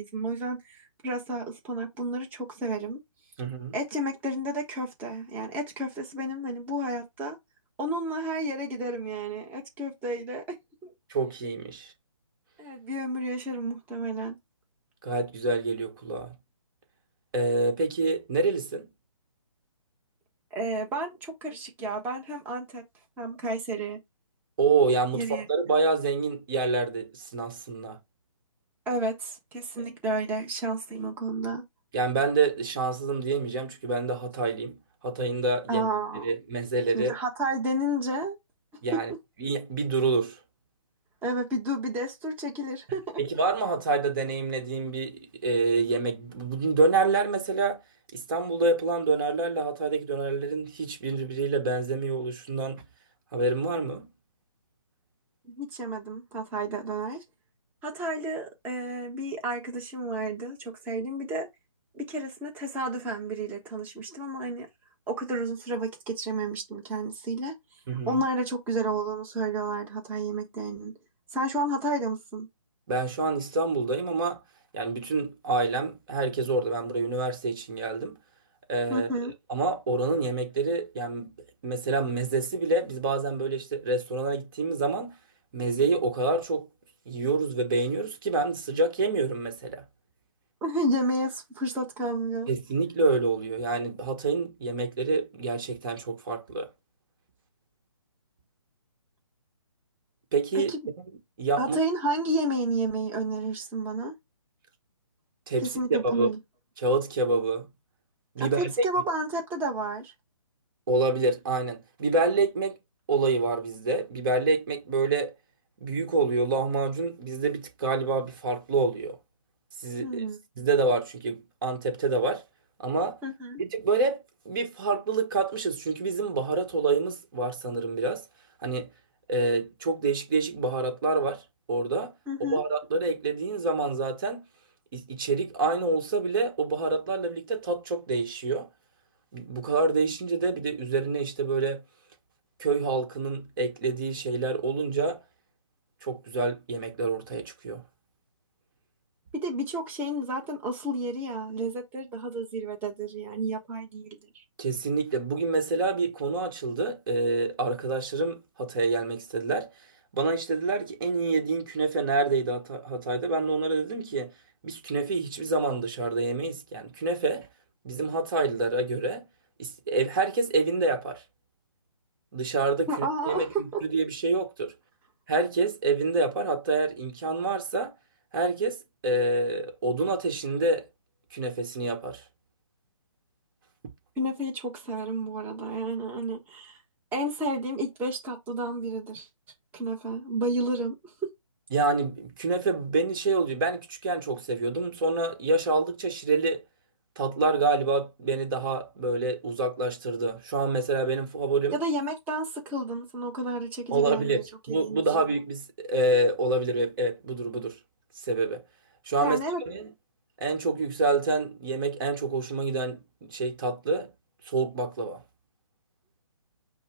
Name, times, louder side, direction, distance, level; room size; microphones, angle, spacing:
voice 1, 0.0-3.0 3.7-7.4 7.8-10.4 10.8-10.9 12.6-14.3 20.5-22.8 23.2-24.0 25.1-25.5 28.9-31.6 35.7-36.3 36.9-38.4 38.9-39.0 41.2-43.0 55.5-57.2 57.8-61.5 61.9-64.7 65.1-67.5 68.1-70.9 71.3-72.5 78.9-79.3 90.6-92.5 100.5-100.8 101.6-104.1 105.6-106.4 108.4-110.1 120.0-120.4 123.2-123.6 132.3-132.6 149.3-154.4 172.9-173.8 184.2-186.8 187.1-189.3 189.7-190.9 191.2-191.3 201.7-205.0 209.2-209.6, right 2 dB, 10° right, 1.0 m, -31 dB
voice 2, 3.4-3.8 11.1-11.9 15.0-16.3 17.3-18.9 24.6-28.0 29.8-29.9 31.9-34.8 35.0-35.9 36.2-37.1 38.8-39.1 39.4-40.4 43.2-47.8 48.1-52.8 53.3-54.1 67.9-68.2 72.9-74.4 74.7-78.2 78.7-81.3 81.6-85.1 85.5-86.7 87.1-89.8 92.5-96.7 100.3-100.7 101.4-101.8 105.5-105.7 106.0-106.3 106.8-107.7 108.3-108.7 110.9-112.8 113.1-115.3 115.8-119.2 119.8-120.2 120.6-122.4 122.8-123.2 123.6-128.2 128.6-128.9 129.3-132.1 132.5-134.4 134.9-138.7 139.3-141.8 142.6-145.2 146.0-147.8 154.6-159.7 160.1-164.3 164.6-167.5 167.8-169.3 169.6-171.2 172.3-173.5 173.8-174.7 175.3-177.9 178.3-180.9 181.3-182.2 191.7-196.6 197.2-201.8 203.9-207.8 208.2-208.6 209.1-209.9 210.4-214.1 214.5-215.2, right 3 dB, 40° right, 1.5 m, -27 dB
5.3 x 2.2 x 4.6 m
figure-of-eight pair, 145°, 17 cm